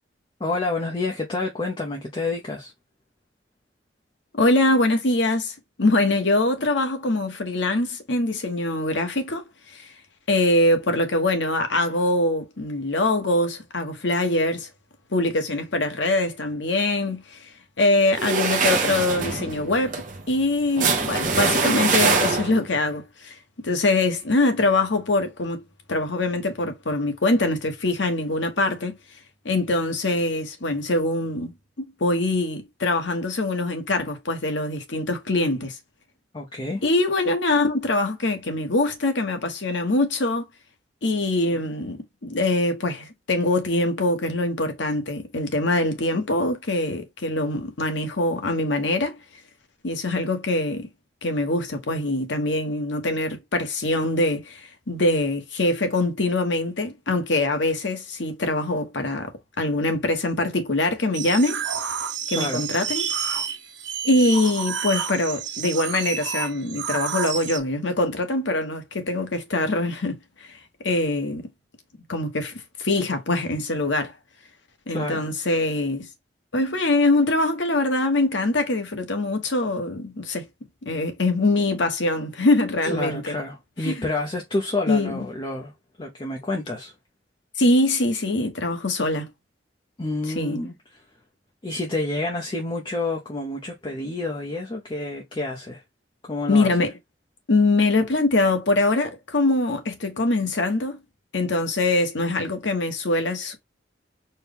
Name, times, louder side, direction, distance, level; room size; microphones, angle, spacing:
voice 1, 0.4-2.7 36.3-36.8 62.4-62.6 74.9-75.2 82.8-85.7 86.0-86.9 90.0-90.7 91.6-95.8 96.3-96.7, left 2 dB, 25° left, 0.7 m, -28 dB
voice 2, 4.3-9.9 10.3-14.7 15.1-17.4 17.8-23.4 23.6-25.6 25.9-29.0 29.4-31.5 32.0-35.8 36.8-40.5 41.0-49.2 49.8-50.9 51.2-59.3 59.6-61.6 62.3-63.4 64.0-70.6 70.8-71.4 72.1-72.5 72.8-74.1 74.9-76.1 76.5-80.5 80.8-83.3 83.8-84.1 84.9-85.2 87.6-89.3 90.3-90.6 96.5-96.9 97.5-101.0 101.3-103.5, left 2 dB, 75° left, 1.2 m, -23 dB
sound 1, 18.1-22.8, right 4 dB, 45° right, 0.8 m, -23 dB
sound 2, 61.1-67.6, right 7 dB, 75° right, 1.0 m, -29 dB
4.4 x 2.3 x 3.5 m
head